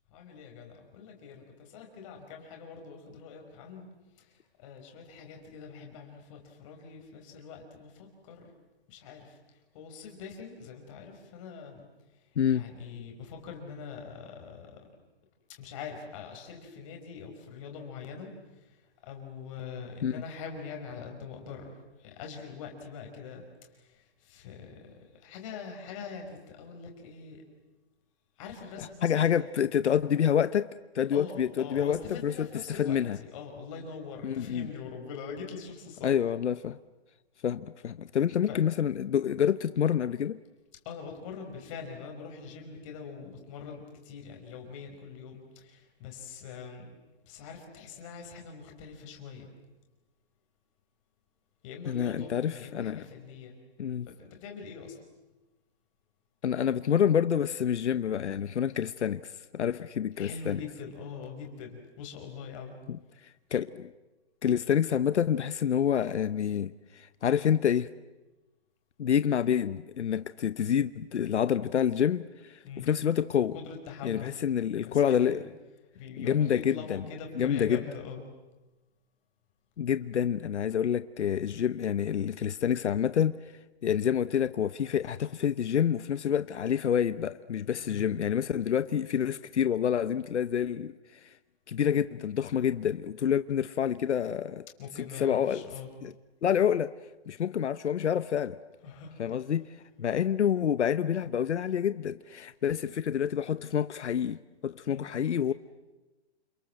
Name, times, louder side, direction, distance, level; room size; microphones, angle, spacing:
voice 1, 0.1-3.9 4.2-8.5 8.9-9.4 9.7-11.8 12.5-14.8 15.6-18.8 19.0-21.7 22.0-23.4 23.7-27.4 28.4-29.2 31.1-36.1 38.5-38.6 40.8-46.9 47.3-49.5 51.6-53.5 54.0-55.0 60.2-62.8 72.6-72.9 73.4-74.4 74.8-75.4 75.9-78.2 87.8-88.1 94.8-95.9 98.8-99.2 104.9-105.1, left 6 dB, 30° left, 5.1 m, -43 dB
voice 2, 28.8-30.7 30.9-33.2 34.2-34.7 36.0-36.8 37.4-40.4 51.9-53.0 53.8-54.1 56.4-60.6 62.9-63.9 64.4-67.9 69.0-73.5 74.0-75.4 76.2-77.1 77.4-77.8 79.8-83.5 83.8-91.3 91.7-94.6 95.2-95.7 96.0-96.1 96.4-96.9 97.3-98.6 99.2-105.5, left 9 dB, 90° left, 1.0 m, -28 dB
28.5 x 27.0 x 7.8 m
hypercardioid pair, 165°, 34 cm